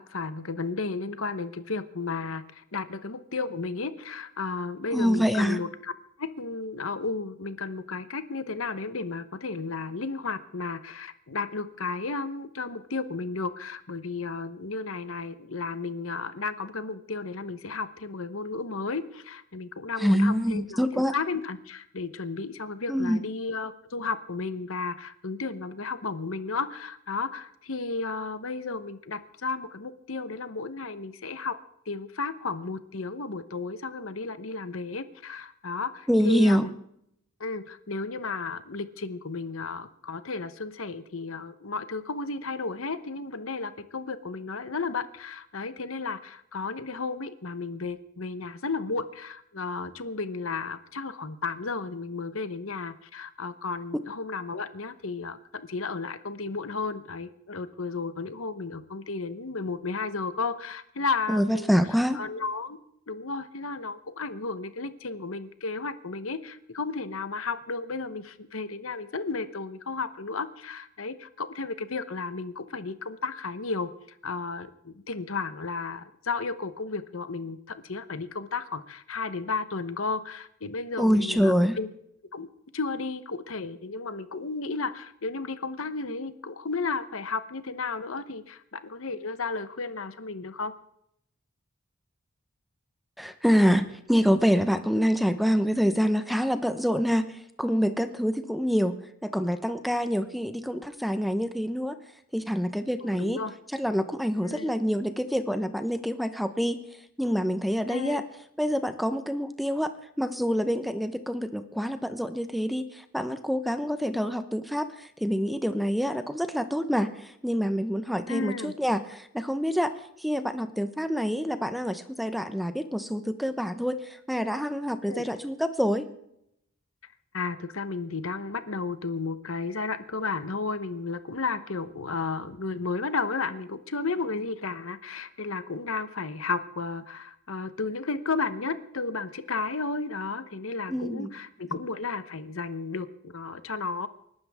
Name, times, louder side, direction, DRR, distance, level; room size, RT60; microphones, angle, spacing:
voice 1, 0.0-5.9 6.2-31.6 31.9-36.7 37.4-61.7 62.1-62.8 63.1-73.9 74.2-81.9 82.3-82.5 82.7-90.7 103.0-103.5 104.4-104.7 107.9-108.2 118.3-118.7 125.1-125.2 127.3-144.1, left 4 dB, 90° left, 12 dB, 1.0 m, -33 dB
voice 2, 4.9-5.6 20.0-21.1 22.9-23.2 36.1-36.7 61.3-62.2 81.0-81.8 93.2-97.3 97.6-102.0 102.3-103.4 103.7-106.8 107.2-108.2 108.6-109.9 110.2-119.9 120.2-126.1 140.9-141.3, equal, ahead, 10 dB, 0.9 m, -26 dB
29.0 x 12.0 x 3.6 m, 0.76 s
head